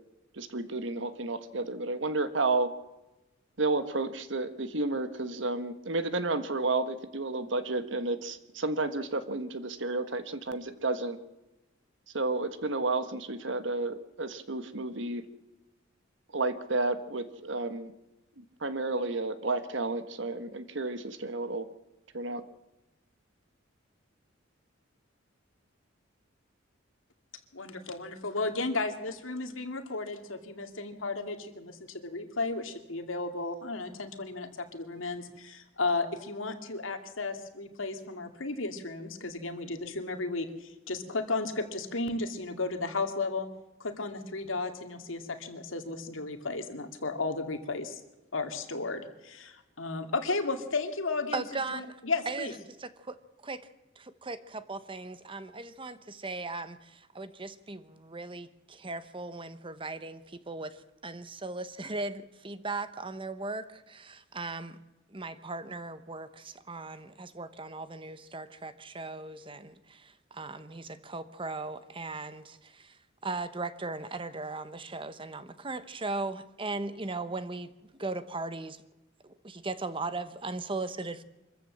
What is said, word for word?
just rebooting the whole thing altogether. But I wonder how they'll approach the, the humor, because um, I mean, they've been around for a while. They could do a low budget, and it's sometimes their stuff went into the stereotype, sometimes it doesn't. So it's been a while since we've had a, a spoof movie like that with um, primarily a black talent. So I'm, I'm curious as to how it'll turn out. Wonderful, wonderful. Well, again, guys, this room is being recorded, so if you missed any part of it, you can listen to the replay, which should be available, I don't know, ten, twenty minutes after the room ends. Uh, if you want to access replays from our previous rooms, because again, we do this room every week, just click on Script to Screen, just, you know, go to the house level, click on the three dots, and you'll see a section that says Listen to Replays, and that's where all the replays are stored. Um, okay, well, thank you all again. Oh, Dawn, yes, please. Just a quick, quick, quick couple things. Um, I just wanted to say, um, I would just be really careful when providing people with unsolicited feedback on their work. Um, my partner works on, has worked on all the new Star Trek shows, and um, he's a co-pro and uh, director and editor on the shows and on the current show. And, you know, when we go to parties, he gets a lot of unsolicited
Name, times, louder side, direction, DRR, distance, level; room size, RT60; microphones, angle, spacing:
voice 1, 0.4-2.7 3.6-11.2 12.1-15.2 16.3-17.9 18.4-21.7 22.1-22.4, right 2 dB, 65° right, 11 dB, 1.4 m, -31 dB
voice 2, 27.5-43.5 43.8-48.0 48.3-51.4 51.7-52.5, left 3 dB, 90° left, 6 dB, 2.2 m, -34 dB
voice 3, 51.3-52.0 52.3-52.5 52.8-53.2 53.4-53.6 54.0-64.8 65.1-77.7 78.0-78.8 79.2-81.2, right 3 dB, 25° right, 12 dB, 1.0 m, -38 dB
24.5 x 14.5 x 7.4 m, 1.0 s
head